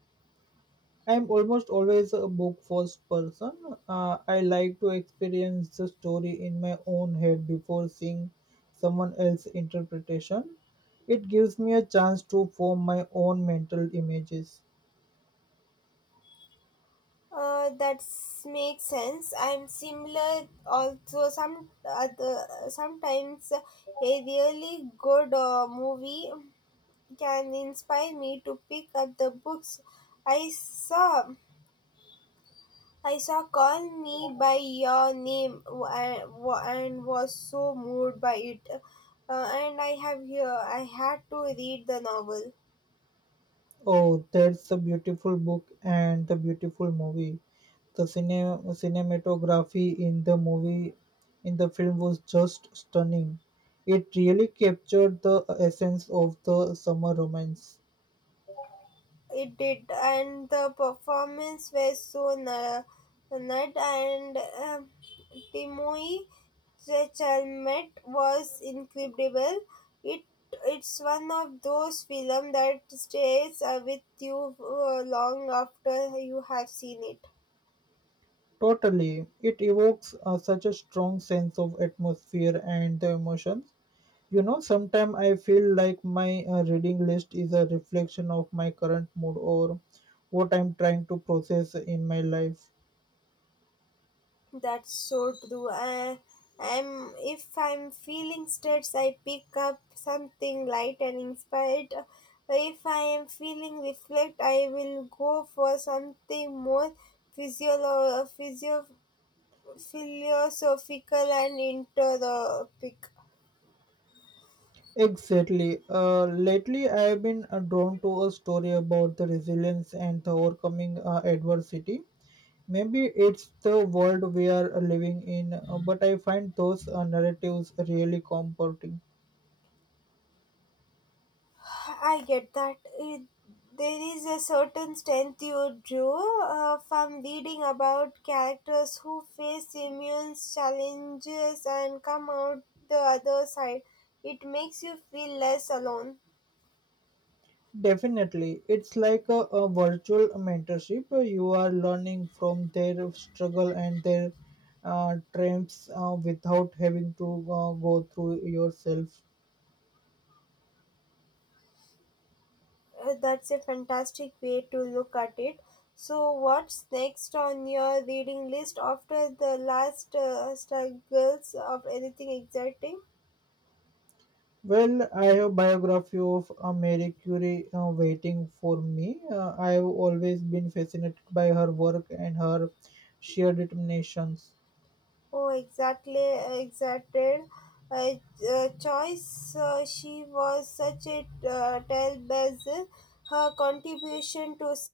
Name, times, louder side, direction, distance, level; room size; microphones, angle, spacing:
voice 1, 1.1-8.3 8.8-10.5 11.1-14.4 43.8-47.4 48.0-50.9 51.4-52.6 52.9-53.4 53.9-57.6 78.6-83.6 84.3-89.8 90.3-92.5 115.0-122.0 122.7-129.0 147.7-154.3 154.8-159.1 174.6-182.7 183.2-184.4, right 2 dB, 20° right, 0.7 m, -26 dB
voice 2, 17.3-18.0 18.4-26.5 27.2-29.8 30.3-30.6 30.9-31.4 33.0-38.8 39.3-42.5 58.5-58.8 59.3-62.8 63.3-66.3 66.9-69.8 70.0-70.2 70.5-77.2 94.6-96.2 96.6-99.8 100.1-102.0 102.5-106.9 107.4-108.8 109.7-112.9 125.6-125.9 131.6-133.3 133.8-142.6 142.9-143.8 144.2-146.2 162.9-165.5 166.0-173.0 185.3-192.9 193.3-194.9, left 1 dB, 20° left, 0.4 m, -29 dB
4.7 x 2.6 x 3.4 m
head